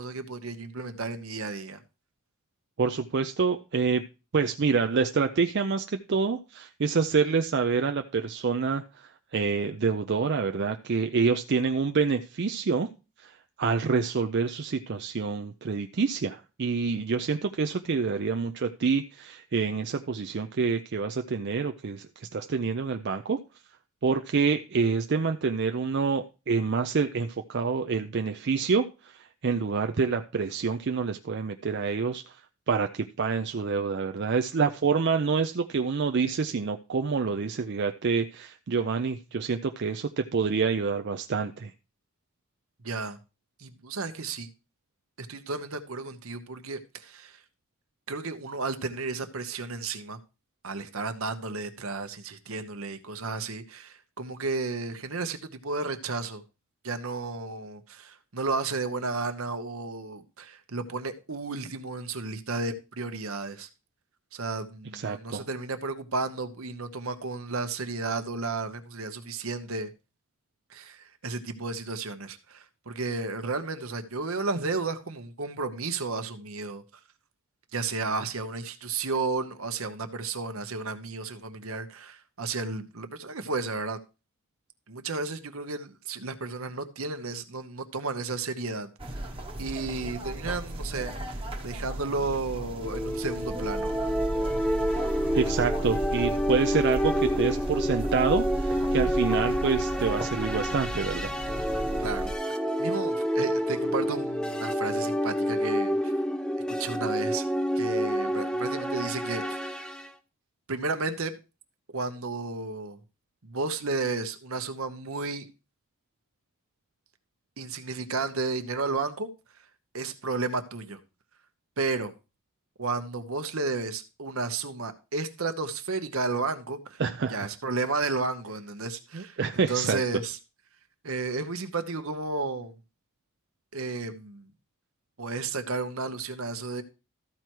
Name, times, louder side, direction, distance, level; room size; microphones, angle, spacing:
voice 1, 0.0-1.8 42.8-43.2 43.6-44.5 45.2-47.4 48.1-50.2 50.6-56.4 56.8-63.7 64.3-69.9 70.7-76.8 77.7-84.0 84.9-89.2 89.6-93.9 102.0-102.3 102.8-106.1 106.8-107.5 107.7-109.9 110.7-111.4 111.9-113.0 113.4-115.5 117.6-119.3 119.9-121.0 121.8-122.1 122.8-127.0 127.3-130.4 131.0-132.7 133.7-134.5 135.2-136.8, right 3 dB, 70° right, 1.0 m, -33 dB
voice 2, 2.8-4.0 4.3-12.9 13.2-13.3 13.6-23.4 24.0-29.1 29.4-32.2 32.7-41.7 64.9-65.5 95.3-101.3 127.0-127.5 129.1-130.0, right 5 dB, 50° right, 0.5 m, -27 dB
sound 1, 89.0-102.3, right 1 dB, 25° right, 1.1 m, -35 dB
sound 2, 92.8-110.1, equal, 5° left, 0.5 m, -29 dB
13.5 x 4.6 x 4.5 m
head